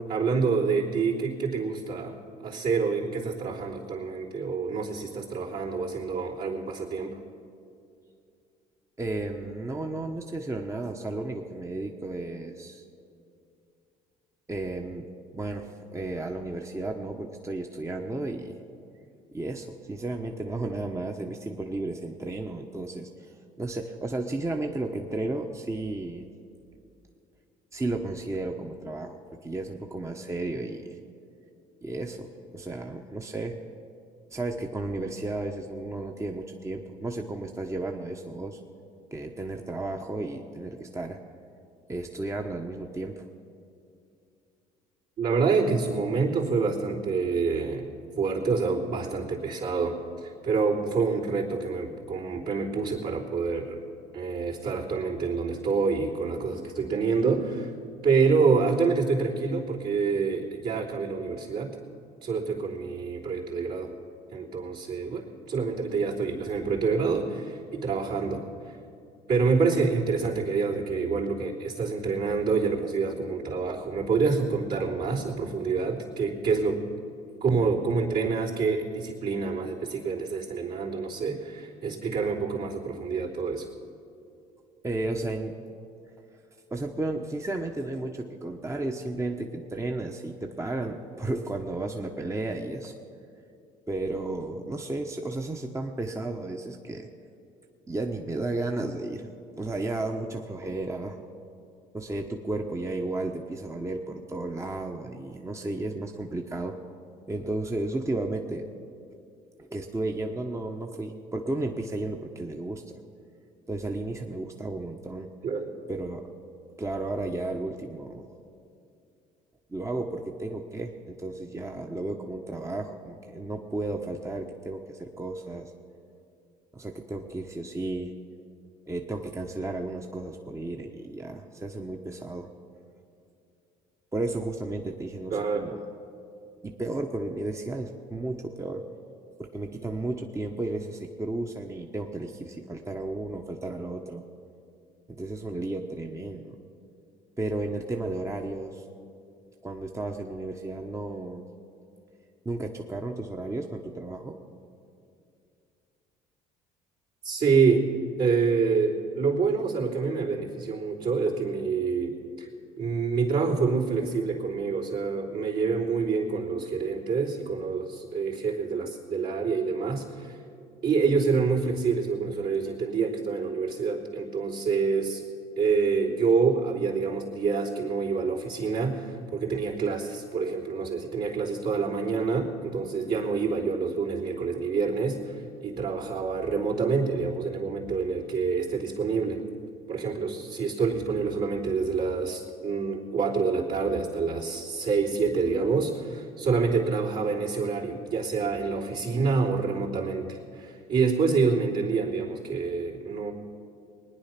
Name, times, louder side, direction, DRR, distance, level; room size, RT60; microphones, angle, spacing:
voice 1, 0.1-2.2 2.4-7.2 45.2-47.9 48.2-53.8 54.1-57.7 58.0-61.8 62.2-63.9 64.3-68.8 69.3-76.8 77.4-83.7 115.4-115.7 135.3-135.7 157.2-157.9 158.2-162.5 162.8-170.4 170.8-175.2 175.6-189.4 189.9-203.3, right 5 dB, 60° right, -5 dB, 3.3 m, -27 dB
voice 2, 9.0-12.8 14.5-15.1 15.3-18.6 19.3-23.3 23.6-26.3 27.7-31.0 31.8-33.6 34.3-38.6 39.1-41.2 41.9-43.3 84.8-85.5 86.7-92.9 93.9-97.1 97.9-99.3 99.6-101.2 101.9-106.8 107.3-108.7 109.6-113.0 113.7-115.3 115.9-116.2 116.8-118.3 119.7-125.7 126.7-128.1 128.9-132.5 134.1-135.8 136.6-138.8 139.4-144.2 145.1-146.6 147.4-148.8 149.6-151.4 152.4-154.3, right 2 dB, 15° right, 3 dB, 1.1 m, -33 dB
21.0 x 9.8 x 5.9 m, 2.5 s
hypercardioid pair, 60°, 18 cm